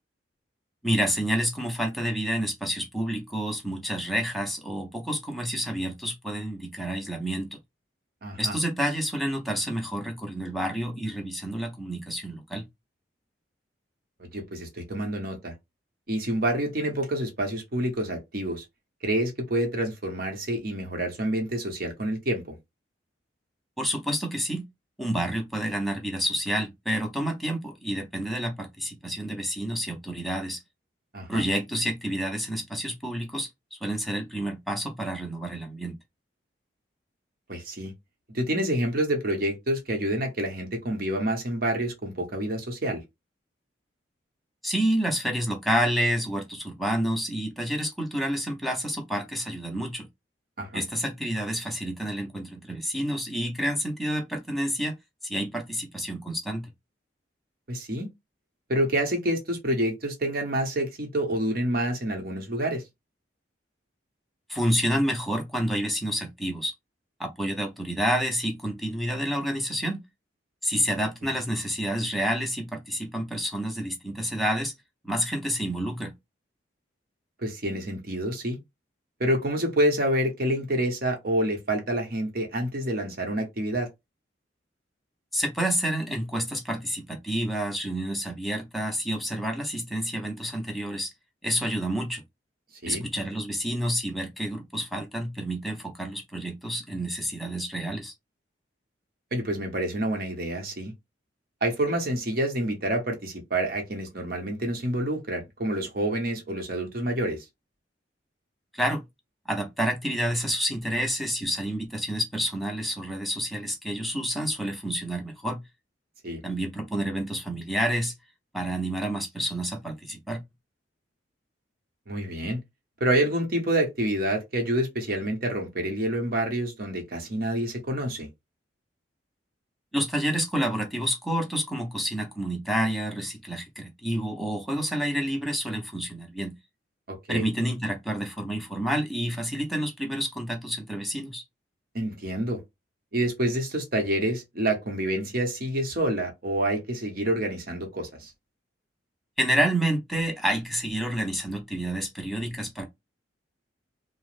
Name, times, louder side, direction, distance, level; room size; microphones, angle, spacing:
voice 1, 0.8-7.6 8.4-12.7 23.8-24.7 25.0-30.6 31.3-35.9 44.6-50.1 50.7-55.0 55.2-56.7 64.5-66.7 67.2-70.0 70.6-74.7 75.0-76.1 85.3-91.1 91.4-92.2 92.9-98.1 108.7-109.0 109.5-115.6 116.4-118.1 118.5-120.4 129.9-136.6 137.3-141.4 149.4-152.8, equal, ahead, 0.6 m, -29 dB
voice 2, 8.2-8.5 14.2-15.5 16.1-18.6 19.0-22.6 31.1-31.4 37.5-37.9 38.3-43.0 50.6-50.8 57.7-58.1 58.7-62.8 77.4-78.6 79.2-83.9 92.8-93.0 99.3-100.9 101.6-107.4 116.2-116.4 122.1-122.6 123.0-128.3 137.1-137.4 141.9-142.6 143.1-148.3, right 1 dB, 50° right, 0.9 m, -28 dB
2.9 x 2.0 x 3.1 m
head